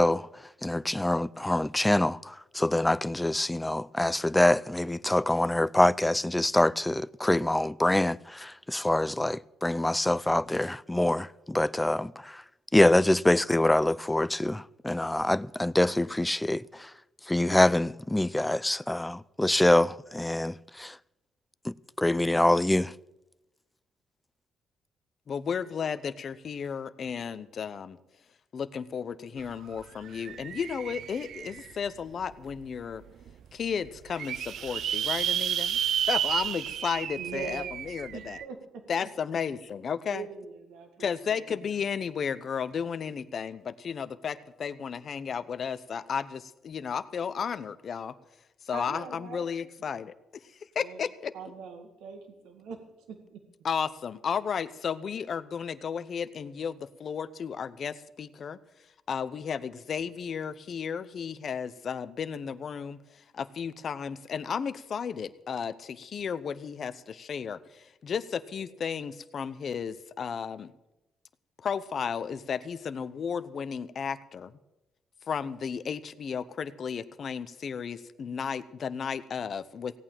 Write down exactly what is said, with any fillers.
in her, her, own, her own channel. So then I can just, you know, ask for that and maybe talk on one of her podcasts and just start to create my own brand as far as like bring myself out there more. But um, yeah, that's just basically what I look forward to. And uh, I, I definitely appreciate for you having me guys, uh, Lachelle, and great meeting all of you. Well, we're glad that you're here and um, looking forward to hearing more from you. And, you know, it, it, it says a lot when your kids come and support you, right, Anita? So I'm excited to have them here today. That's amazing, okay? Because they could be anywhere, girl, doing anything. But, you know, the fact that they want to hang out with us, I, I just, you know, I feel honored, y'all. So I know, I, I'm right? really excited. I know. Thank you so much. Awesome. All right. So we are going to go ahead and yield the floor to our guest speaker. Uh, we have Xavier here. He has uh, been in the room a few times, and I'm excited uh, to hear what he has to share. Just a few things from his um, profile is that he's an award-winning actor from the H B O critically acclaimed series Night, The Night Of, with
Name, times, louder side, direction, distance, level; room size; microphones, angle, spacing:
voice 1, 0.0-12.4 12.7-16.9 17.2-21.0 21.6-22.9, left 1 dB, 10° left, 0.4 m, -25 dB
voice 2, 25.3-28.0 28.5-33.0 33.5-38.4 38.9-40.3 41.0-48.1 48.6-51.3 53.6-58.6 59.1-70.7 71.6-74.5 75.3-80.0, left 7 dB, 50° left, 0.8 m, -34 dB
sound 1, 29.4-29.5 29.8-31.9 32.5-32.6 32.9-33.0 33.2-33.3 33.9-38.4, right 9 dB, 70° right, 0.4 m, -32 dB
voice 3, 37.2-37.7 38.1-38.8 40.1-41.5 48.7-49.5 50.8-51.0 51.3-52.8 53.1-53.4, right 5 dB, 85° right, 1.9 m, -42 dB
17.0 x 8.9 x 7.4 m
cardioid pair, 90°, 0 cm